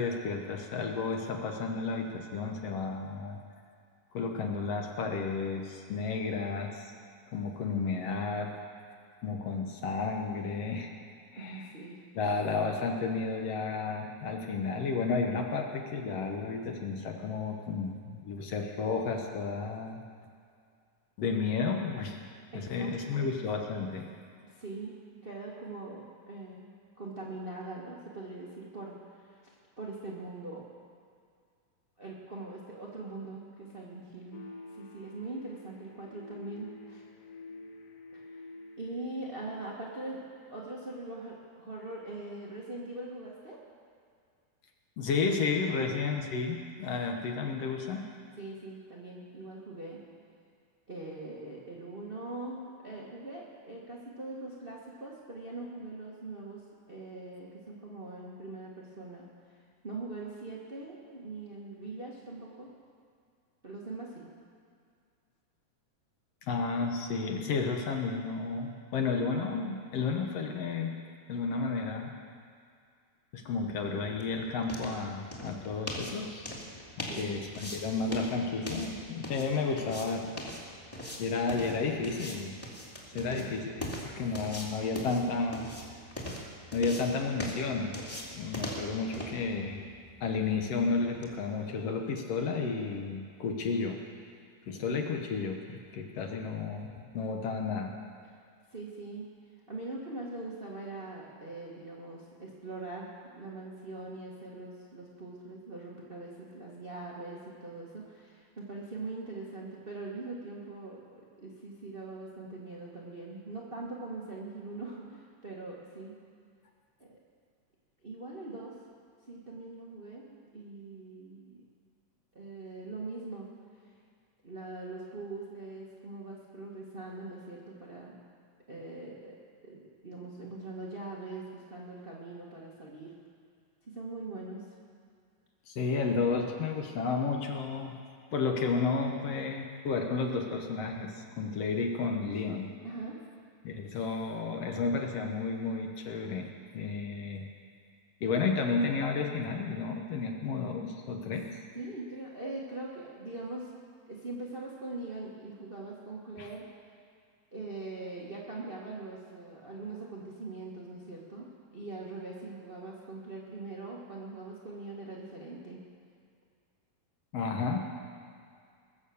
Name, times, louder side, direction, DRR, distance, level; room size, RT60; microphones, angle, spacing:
voice 1, 0.0-3.4 4.1-6.9 7.3-8.5 9.2-10.9 11.3-11.7 12.1-20.0 21.2-22.2 22.5-24.1 45.0-48.1 66.4-71.0 71.3-72.1 73.3-76.6 77.0-80.4 81.2-82.6 83.1-85.7 86.7-88.0 88.3-89.8 90.2-94.0 94.7-97.9 135.7-137.9 138.3-142.7 143.6-146.5 146.7-147.5 148.2-151.5 156.4-156.5 167.3-167.8, left 4 dB, 65° left, 3 dB, 1.7 m, -32 dB
voice 2, 11.4-12.0 22.5-23.3 24.4-25.0 25.2-26.7 27.0-30.6 32.0-34.5 34.8-37.0 38.1-38.4 38.8-43.6 45.7-46.0 48.3-50.0 50.9-56.6 56.9-59.2 59.8-62.7 63.6-64.3 77.0-77.4 83.3-83.5 98.3-98.4 98.7-99.3 99.7-116.2 117.0-117.2 118.0-118.7 119.3-120.2 120.5-121.6 122.3-123.5 124.4-128.1 128.7-129.4 129.6-133.1 133.9-134.7 142.8-143.2 151.7-153.7 154.1-156.6 157.5-165.8, right 2 dB, 85° right, -3 dB, 0.5 m, -42 dB
sound 1, 34.3-40.1, left 3 dB, 85° left, 2.7 m, -49 dB
sound 2, 73.5-91.4, equal, 5° left, 1.7 m, -42 dB
21.5 x 7.4 x 7.0 m, 2.2 s
omnidirectional pair, 3.8 m